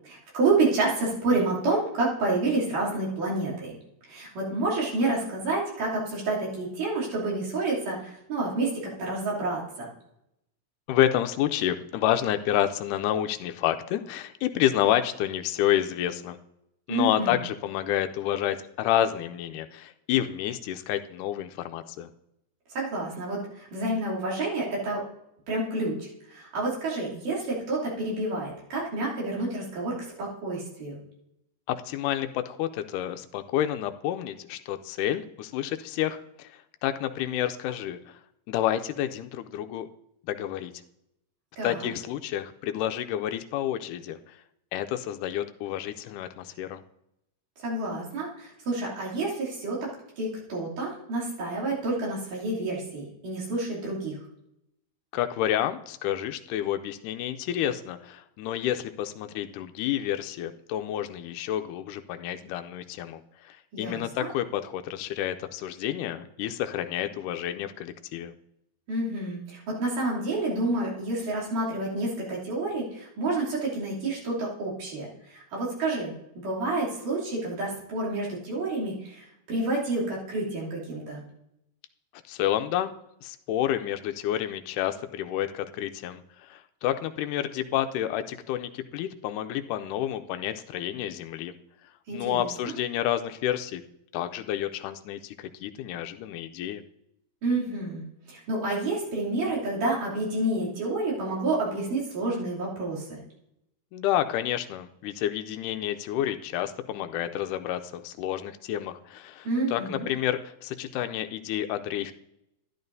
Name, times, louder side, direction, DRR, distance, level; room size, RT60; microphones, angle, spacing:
voice 1, 0.0-3.7 4.1-8.7 9.0-9.9 16.9-17.4 22.7-25.0 25.5-31.0 41.6-41.9 47.6-49.9 50.2-54.2 63.7-64.3 68.9-76.1 76.4-81.2 92.1-92.7 97.4-98.0 98.3-103.0 109.4-110.1, right 2 dB, 70° right, -6 dB, 4.5 m, -29 dB
voice 2, 10.9-16.4 16.9-22.1 31.7-38.2 38.5-39.9 40.3-40.7 41.6-44.4 44.7-46.8 55.1-68.3 82.3-82.9 83.2-91.5 92.1-93.8 94.1-96.8 103.9-112.1, left 12 dB, 80° left, 8 dB, 2.0 m, -29 dB
11.5 x 10.5 x 2.7 m, 0.82 s
omnidirectional pair, 3.8 m